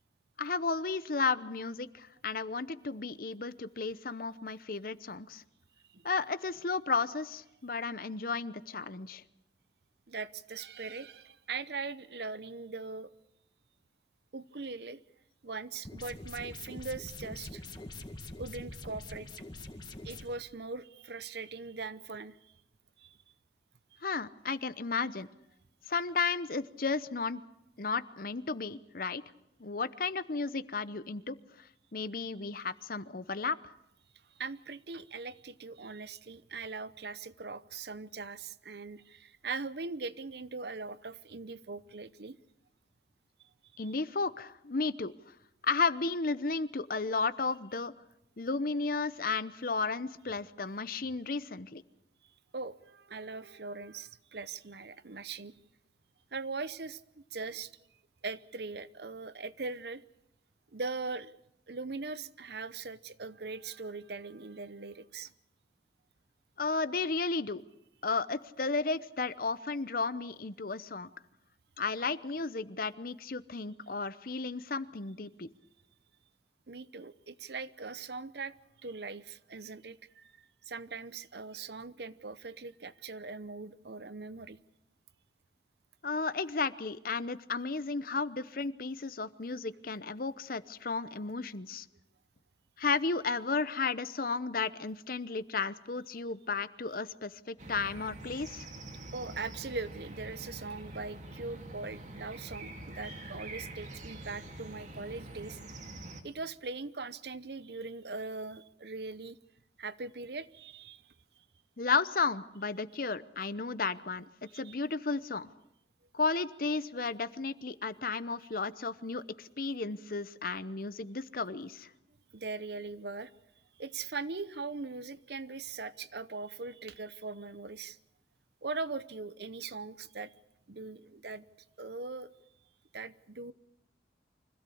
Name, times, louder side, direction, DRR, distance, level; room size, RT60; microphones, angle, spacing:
voice 1, 0.4-5.4 6.0-9.2 24.0-25.3 25.9-27.4 27.8-29.2 29.6-31.4 31.9-33.6 43.8-45.1 45.6-47.9 48.4-51.8 66.6-67.6 68.0-71.1 71.8-75.5 86.0-91.9 92.8-98.7 111.8-114.3 114.5-115.5 116.1-121.9, left 4 dB, 50° left, 15 dB, 0.8 m, -33 dB
voice 2, 10.1-13.1 14.3-15.0 15.4-17.6 18.4-19.3 20.0-22.5 23.0-23.2 34.3-42.4 43.8-43.9 52.5-55.5 56.3-57.7 58.2-60.0 60.7-61.3 61.7-65.3 76.7-78.5 78.8-84.6 99.1-105.6 106.2-109.4 109.8-111.0 111.4-111.5 114.5-114.8 122.3-123.3 123.8-128.0 128.6-130.3 130.7-131.5 131.8-132.3 132.9-133.5, right 4 dB, 60° right, 15 dB, 0.8 m, -41 dB
sound 1, 15.8-20.2, left 2 dB, 25° left, 2.0 m, -44 dB
sound 2, 97.6-106.2, right 1 dB, 40° right, 2.3 m, -45 dB
25.0 x 16.5 x 8.6 m, 0.80 s
head